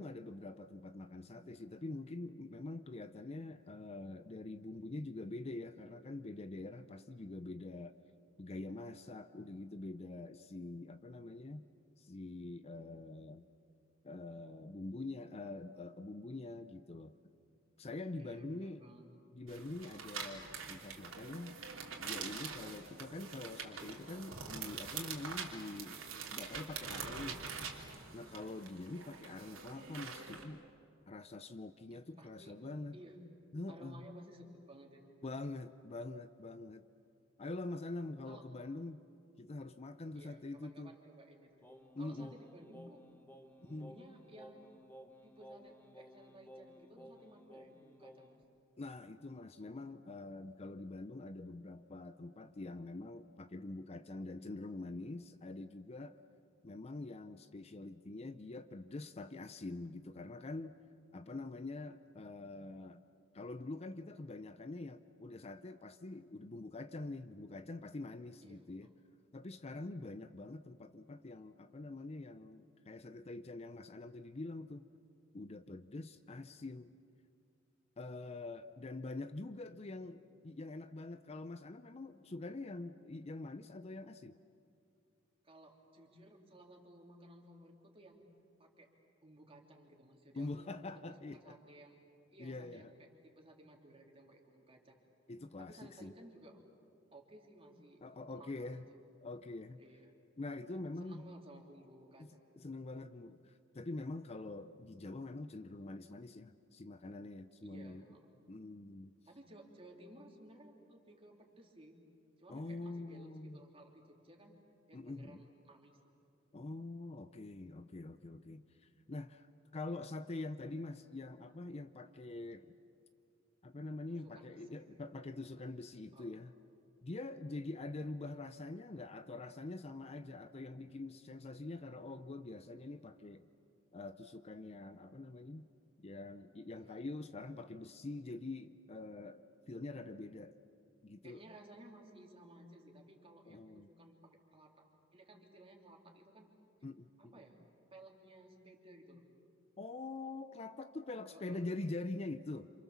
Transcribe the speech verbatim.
ada beberapa tempat makan sate sih, tapi mungkin memang kelihatannya uh, dari bumbunya juga beda ya, karena kan beda daerah pasti juga beda gaya masak, udah gitu beda si apa namanya si uh, uh, bumbunya uh, uh, bumbunya gitu loh. Saya di Bandung nih, di Bandung nih ada tempat makan ya ini kalau kita kan kalau sate itu kan di apa namanya di bakarnya pakai arang. Nah kalau dia ini pakai arang kelapa mas, itu rasa smokinya tuh kerasa banget. Iya. Nah, aromanya pasti sedap banget ya. Banget, banget, banget. Ayolah Mas Anam kalau ke Bandung kita harus makan tuh sate itu tuh. Kalau sate di Bandung, bumbunya yang tipe sate kayak sate Taichan gitu tuh sate mangkok kacang. Nah itu Mas, memang uh, kalau di Bandung ada beberapa tempat yang memang pakai bumbu kacang dan cenderung manis. Ada juga memang yang speciality-nya dia pedes tapi asin gitu, karena kan apa namanya uh, kalau dulu kan kita kebanyakannya yang udah sate pasti udah bumbu kacang nih, bumbu kacang pasti manis gitu ya. Tapi sekarang nih banyak banget tempat-tempat yang apa namanya yang kayak sate Taichan yang Mas Anam tadi bilang tuh udah pedes asin uh, dan banyak juga tuh yang yang enak banget. Kalau Mas Anam memang sukanya yang yang manis atau yang asin? Kalau jujur salah satu makanan favoritku tuh yang pakai bumbu kacang gitu Mas. Jadi bumbu suka sate yang iya yeah, sate yeah. yang kayak tipe sate Madura gitu yang pakai bumbu kacang. Itu klasik sih. Tapi sate Taichan juga oke okay sih masih. Uh, oke okay, ya. Oke. Okay. Iya. Nah, itu memang seneng banget sama bumbu kacang. Seneng banget bumbu. Tapi memang kalau di Jawa memang cenderung manis-manis ya si makanannya semuanya. Iya. Hmm. Tapi Jawa, Jawa Timur sebenarnya lebih ke pedes sih. Cuma oh. kayak masih balance gitu. Kalau di Jogja kan yang beneran manis. Oh, oke, okay, oke, okay, oke, okay, oke. Okay. Nah, kalau sate yang tadi Mas, yang apa, yang pakai apa namanya, yang pakai ya, pakai tusukan besi itu oh. ya, dia jadi ada rubah rasanya nggak? Atau rasanya sama aja? Atau yang bikin sensasinya karena oh, gue biasanya nih pakai uh, tusukan yang apa namanya, yang yang kayu, sekarang pakai besi, jadi uh, feel-nya rada beda. Gitu. Kayaknya rasanya masih sama aja sih, tapi kalau yang tusukan pakai telapak, ini kan istilahnya telapak itu kan mm-hmm. apa ya, peleknya sepeda gitu. Oh, telapak tuh pelek sepeda jari-jarinya itu?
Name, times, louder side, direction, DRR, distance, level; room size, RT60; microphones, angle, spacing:
voice 1, 0.0-8.0 8.4-11.6 12.0-13.4 14.0-17.2 17.8-18.8 19.3-21.6 22.0-26.0 26.3-27.4 28.1-30.6 31.1-32.9 33.5-34.0 35.2-36.9 37.4-39.0 39.4-40.9 41.9-42.3 43.7-43.9 48.8-56.2 56.6-60.8 61.1-63.1 63.3-68.9 69.3-74.9 75.3-76.9 78.0-84.4 90.3-91.6 92.4-92.9 95.3-96.1 98.0-98.8 99.2-99.8 100.4-101.3 102.2-102.3 102.6-108.0 108.5-109.1 112.5-113.6 114.9-115.5 116.5-119.5 119.7-122.8 123.6-126.5 127.0-133.5 133.9-135.7 136.0-140.6 141.0-141.4 143.5-143.9 146.8-147.4 149.8-152.7, left 2 dB, 30° left, 11 dB, 0.6 m, -45 dB
voice 2, 18.2-19.1 31.9-32.6 32.9-33.2 33.7-35.1 38.2-38.4 40.1-41.5 42.0-43.0 43.6-44.7 45.2-48.4 68.4-69.0 85.4-88.2 88.6-88.9 89.2-92.0 92.3-95.0 95.6-96.6 97.1-98.0 98.3-98.8 99.8-100.1 101.0-102.4 107.6-108.3 109.3-112.0 112.4-114.6 114.9-116.0 124.1-125.0 126.1-126.4 136.7-137.0 141.2-146.5 147.2-147.6 147.9-149.2 151.3-151.7, right 1 dB, 30° right, 1 dB, 3.1 m, -57 dB
sound 1, 19.5-30.4, right 5 dB, 90° right, 3.0 m, -45 dB
Singing, 41.6-48.4, equal, 10° left, 1.4 m, -56 dB
28.0 x 27.0 x 7.2 m, 2.6 s
head